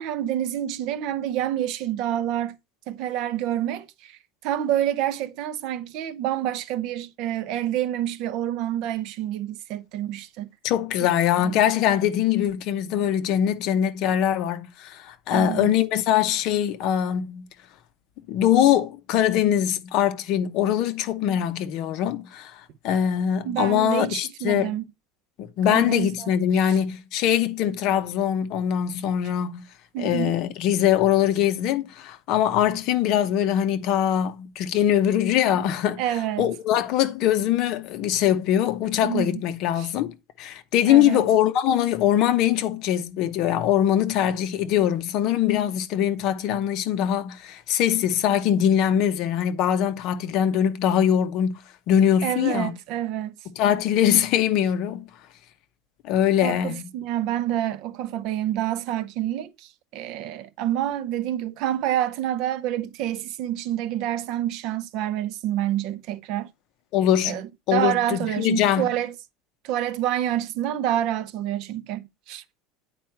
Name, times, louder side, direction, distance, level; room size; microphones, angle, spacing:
voice 1, 0.0-2.6 2.9-4.2 4.4-10.5 11.4-11.6 15.3-15.7 23.4-24.9 25.7-26.8 29.9-30.4 36.0-36.5 39.0-39.4 39.8-39.9 40.9-41.2 52.2-53.3 56.4-66.5 67.2-69.1 69.6-72.4, right 12 dB, 50° right, 0.6 m, -28 dB
voice 2, 10.6-17.4 18.3-24.8 25.4-29.6 30.0-36.0 36.4-40.1 40.4-51.5 51.9-52.7 53.6-55.1 56.0-56.8 66.9-67.4 67.7-68.9, left 10 dB, 45° left, 0.8 m, -22 dB
9.1 x 4.7 x 4.5 m
cardioid pair, 170°, 0 cm